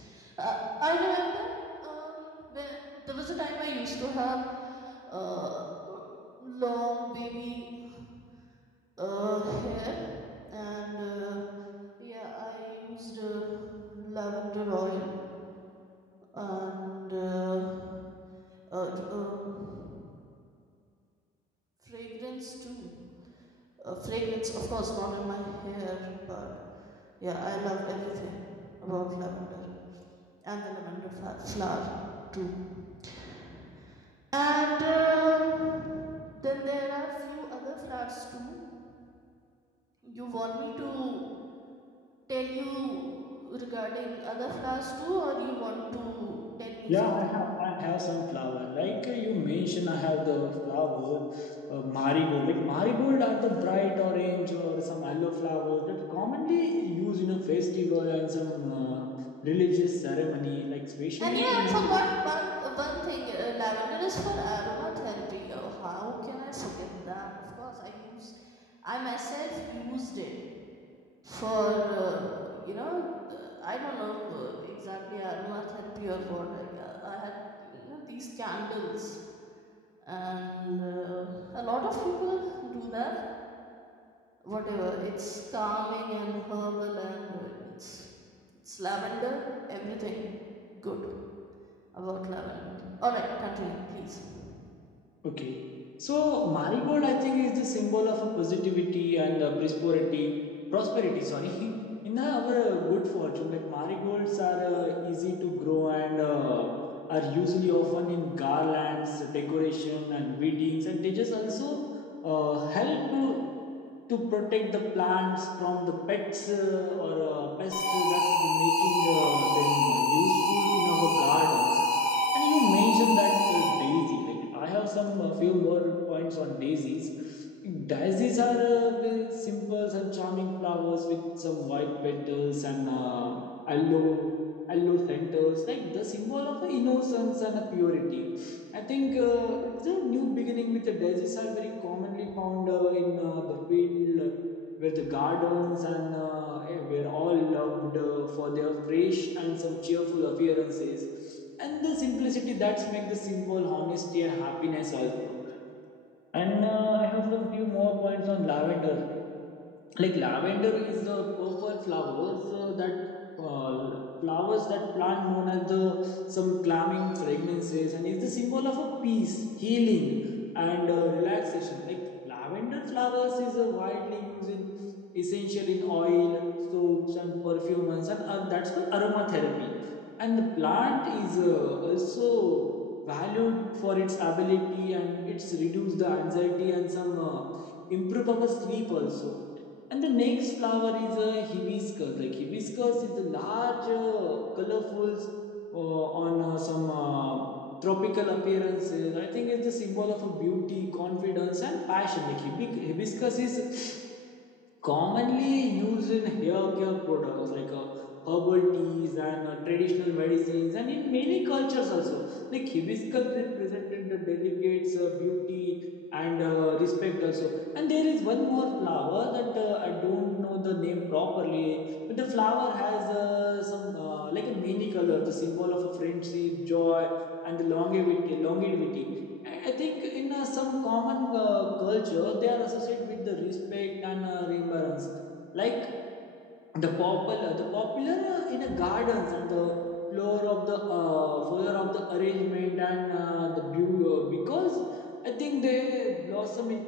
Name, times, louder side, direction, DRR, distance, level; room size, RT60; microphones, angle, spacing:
voice 1, 0.0-1.5 1.8-6.0 6.4-8.1 9.0-10.2 10.5-11.4 12.0-15.2 16.3-18.0 18.7-20.0 21.9-22.9 23.8-26.5 27.2-29.7 30.4-34.1 34.3-38.6 40.0-41.2 42.3-47.1 61.2-68.3 68.8-70.3 71.2-79.2 80.1-83.1 84.4-88.1 88.7-89.4 89.7-90.2 90.7-91.1 91.9-94.6, right 1 dB, 20° right, 0 dB, 1.6 m, -34 dB
voice 2, 46.9-59.1 59.4-62.0 95.2-95.6 96.0-100.3 100.7-101.7 102.0-106.7 107.1-111.8 112.2-113.4 114.1-121.8 122.3-134.3 134.7-144.3 144.8-155.5 156.3-159.0 159.9-163.0 163.4-170.2 170.5-172.0 172.2-174.6 175.1-176.4 176.7-179.7 180.2-182.6 183.1-187.4 187.9-189.4 189.9-195.3 195.7-197.4 197.8-204.0 204.8-207.9 208.2-215.7 216.1-221.8 222.1-227.1 227.4-229.1 229.4-235.1 235.5-235.8 236.7-239.7 240.1-244.8 245.2-246.8, left 4 dB, 60° left, 4 dB, 1.0 m, -29 dB
sound 1, 117.7-124.0, left 1 dB, 75° left, 1.9 m, -26 dB
12.5 x 5.2 x 5.1 m, 2.5 s
cardioid pair, 110°, 17 cm